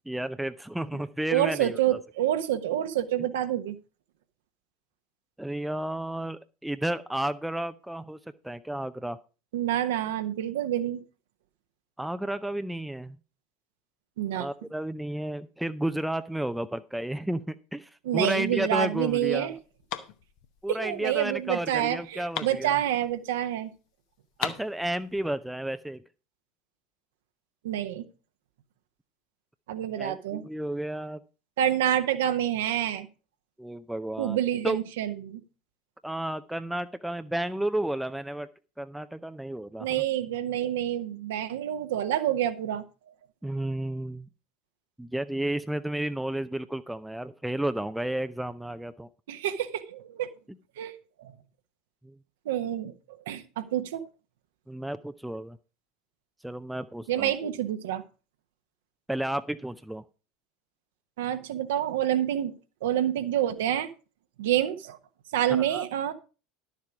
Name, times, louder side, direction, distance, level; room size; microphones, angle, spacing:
voice 1, 0.1-1.8 5.4-8.2 8.4-9.2 12.0-13.2 14.4-19.6 20.6-22.7 24.4-26.0 30.0-31.2 33.6-34.4 34.6-34.8 36.0-38.5 38.8-39.9 43.4-44.3 45.0-49.1 52.0-52.1 54.7-55.6 56.4-57.3 59.1-60.0 65.6-65.9, right 1 dB, 5° right, 0.6 m, -32 dB
voice 2, 1.3-3.8 9.5-11.0 14.2-14.5 18.0-19.6 20.7-23.7 27.6-28.0 29.7-30.4 31.6-33.1 34.2-35.4 39.8-43.1 49.3-50.3 50.8-51.3 52.4-54.1 57.1-58.0 61.2-62.5 62.8-63.9 64.4-65.0 65.3-66.1, right 11 dB, 60° right, 1.2 m, -28 dB
sound 1, 18.9-23.5 23.8-23.9 24.1-25.4, left 11 dB, 50° left, 1.0 m, -39 dB
12.0 x 7.3 x 4.9 m
figure-of-eight pair, 75°, 0 cm